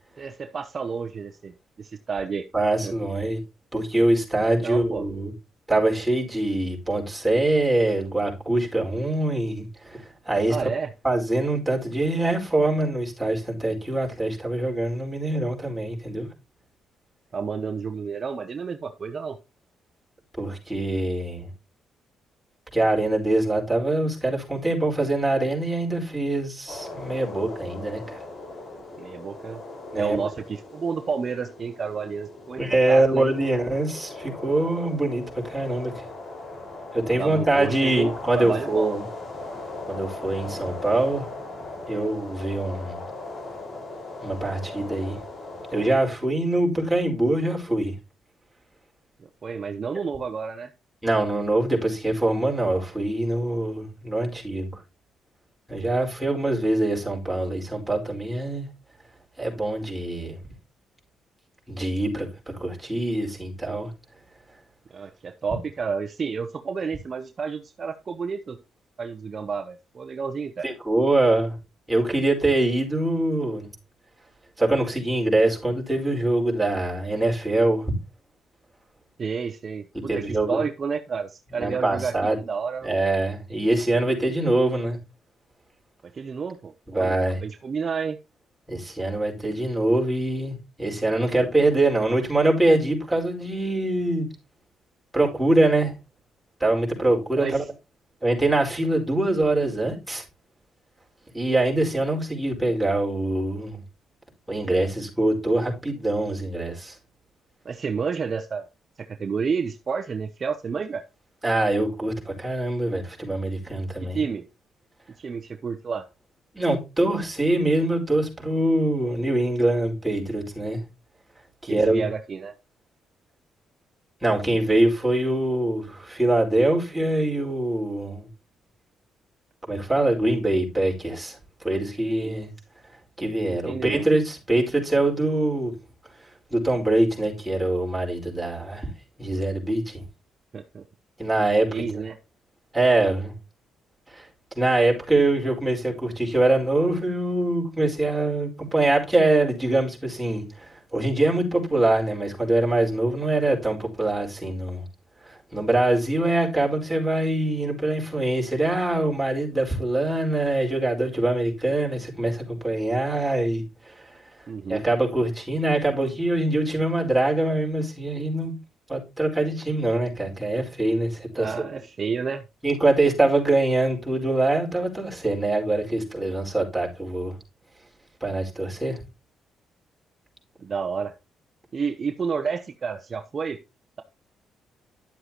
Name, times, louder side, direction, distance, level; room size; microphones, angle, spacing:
voice 1, 0.2-1.5 1.8-2.5 2.8-2.9 4.6-5.0 10.5-10.9 17.3-19.4 29.0-29.6 29.9-33.3 37.1-38.9 49.2-50.7 64.9-68.6 69.0-70.7 79.2-82.1 82.4-82.9 86.1-88.2 97.4-97.6 107.6-108.6 109.0-111.0 114.1-114.5 115.2-116.1 121.7-122.5 132.2-132.3 133.4-134.1 140.5-140.8 141.7-142.2 164.5-164.8 171.4-172.5 180.6-181.1 181.7-183.6, right 5 dB, 45° right, 0.8 m, -30 dB
voice 2, 2.5-3.4 3.7-5.3 5.7-10.7 11.0-16.3 20.4-21.5 22.7-28.2 29.9-30.3 32.6-36.1 36.9-39.0 39.9-41.3 41.9-43.0 44.2-45.2 45.7-47.9 51.0-54.8 55.7-58.7 59.4-60.4 61.7-63.9 70.6-71.6 71.9-73.7 74.6-77.9 80.1-80.6 81.6-82.4 82.8-85.0 86.9-87.4 88.7-94.3 95.1-95.9 96.6-97.6 98.2-100.2 101.3-103.8 104.5-107.0 111.4-114.2 116.5-120.8 121.6-122.0 124.2-128.3 129.7-132.5 133.2-135.7 136.5-138.9 139.2-140.0 141.2-141.8 142.7-143.3 144.1-144.3 144.5-154.8 155.2-164.2 164.7-168.5 168.9-171.5 172.6-177.4 178.2-179.0, right 2 dB, 5° right, 4.9 m, -24 dB
sound 1, 26.7-45.9, left 2 dB, 45° left, 4.9 m, -39 dB
11.5 x 7.8 x 2.9 m
cardioid pair, 90°, 0 cm